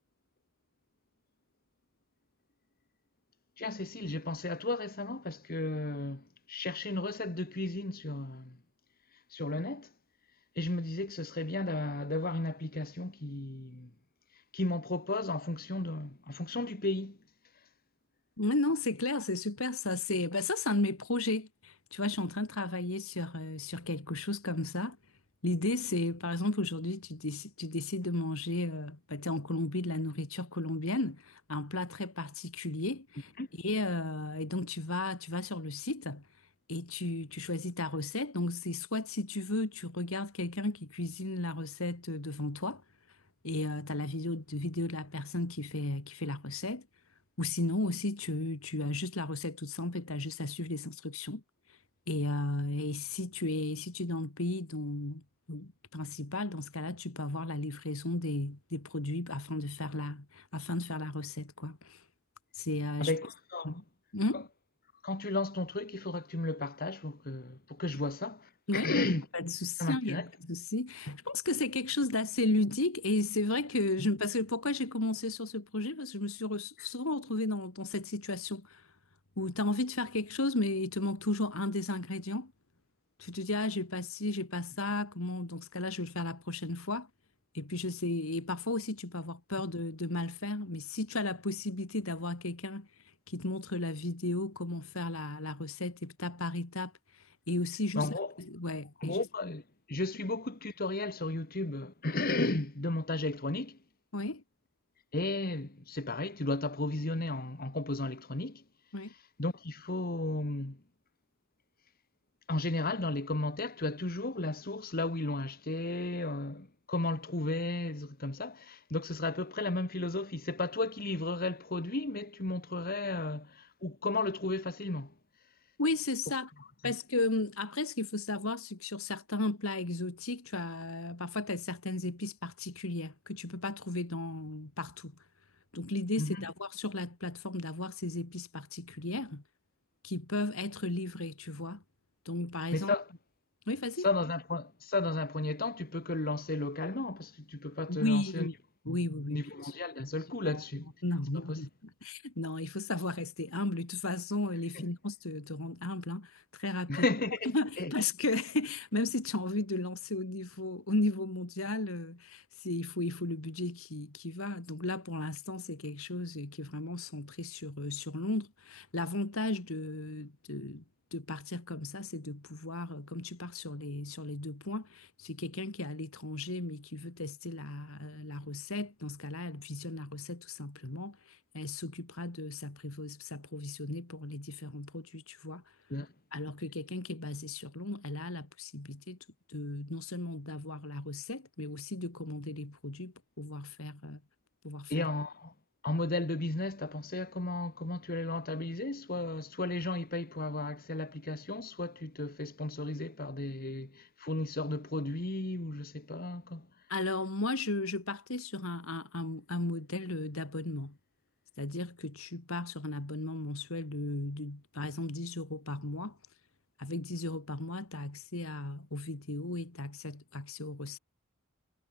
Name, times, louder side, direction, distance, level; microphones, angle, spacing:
voice 1, 3.6-8.6 9.3-9.9 10.6-13.9 14.5-17.2 33.4-33.5 63.0-63.8 64.3-64.4 65.0-69.2 69.8-70.3 74.0-74.1 98.0-98.3 99.0-99.6 99.9-103.8 105.1-108.6 109.4-110.8 112.5-125.1 126.8-126.9 136.2-136.5 142.7-143.1 144.0-148.5 148.9-150.9 151.3-151.6 154.7-154.9 156.9-157.9 185.9-186.1 194.9-195.5 195.8-206.7, left 2 dB, 45° left, 1.9 m, -34 dB
voice 2, 18.4-25.0 25.4-33.3 33.6-36.3 36.7-42.8 43.4-46.9 47.4-51.4 51.7-51.8 52.1-55.2 55.5-62.0 62.5-63.1 63.6-63.8 64.1-64.5 68.7-78.9 79.4-82.5 83.2-87.1 87.5-92.9 93.3-98.1 98.4-99.2 104.1-104.4 108.9-109.1 125.8-126.5 126.8-135.1 135.7-139.4 140.0-141.8 142.3-142.9 143.7-144.0 147.9-148.5 148.9-149.7 150.4-150.6 151.0-157.0 157.5-170.8 171.1-185.6 186.3-189.2 189.5-194.2 194.6-195.1 206.9-211.0 211.6-216.2 216.8-221.0, left 2 dB, 70° left, 2.1 m, -34 dB
head